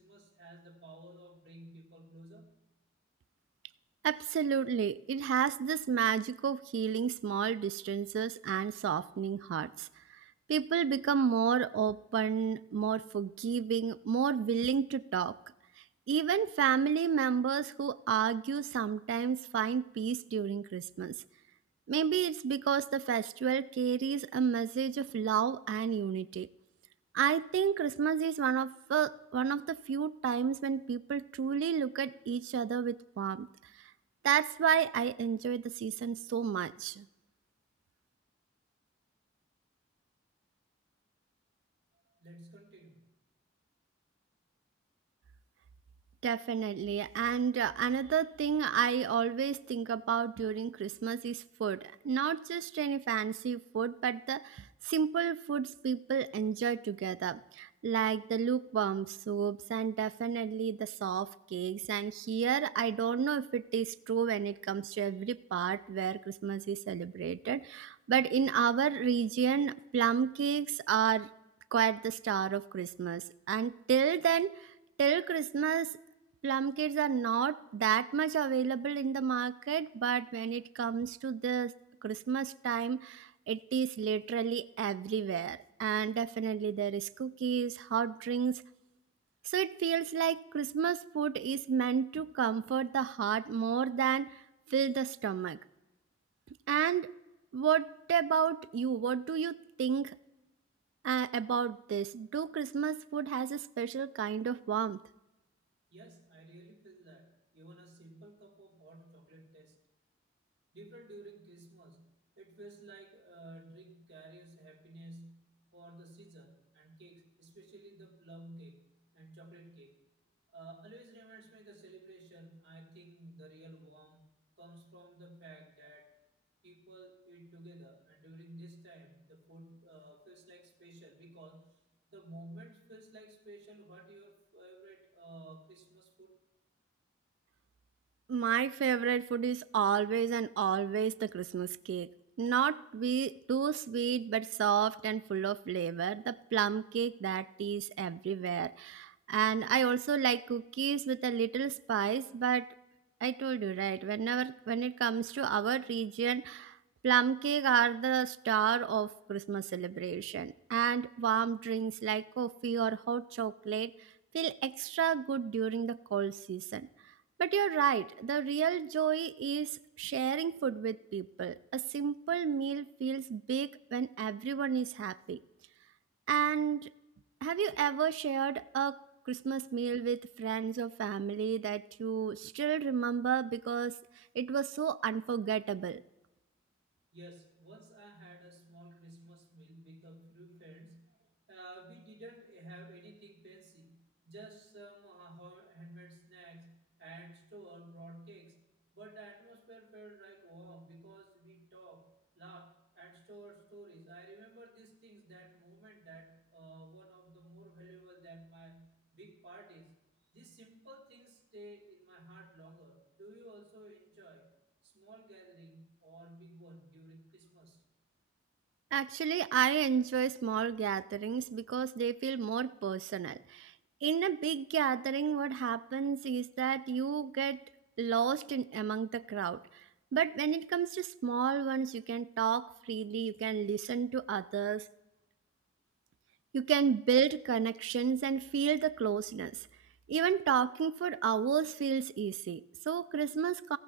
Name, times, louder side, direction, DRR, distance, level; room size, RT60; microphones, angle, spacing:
voice 1, 0.0-2.5 42.1-43.1 105.9-109.8 110.7-120.0 120.5-124.3 124.6-126.1 126.6-131.8 132.1-136.4 187.1-198.7 198.9-202.1 202.4-209.9 210.3-214.6 214.8-217.8, right 2 dB, 60° right, 2 dB, 1.7 m, -54 dB
voice 2, 4.0-9.9 10.5-15.4 16.1-21.2 21.9-26.5 27.1-33.5 34.2-37.1 46.2-71.3 71.7-74.7 75.0-75.9 76.4-81.7 82.0-88.6 89.5-94.3 94.7-95.6 96.7-97.1 97.5-100.2 101.0-105.0 138.3-142.1 142.4-152.7 153.2-156.8 157.0-163.9 164.3-166.9 167.4-175.4 176.3-176.9 177.4-179.0 179.3-184.0 184.4-186.0 218.9-223.7 224.0-227.6 228.0-229.6 230.1-234.9 236.5-239.5 240.1-243.8, right 8 dB, 80° right, 17 dB, 0.3 m, -31 dB
17.0 x 14.5 x 2.3 m, 0.98 s
head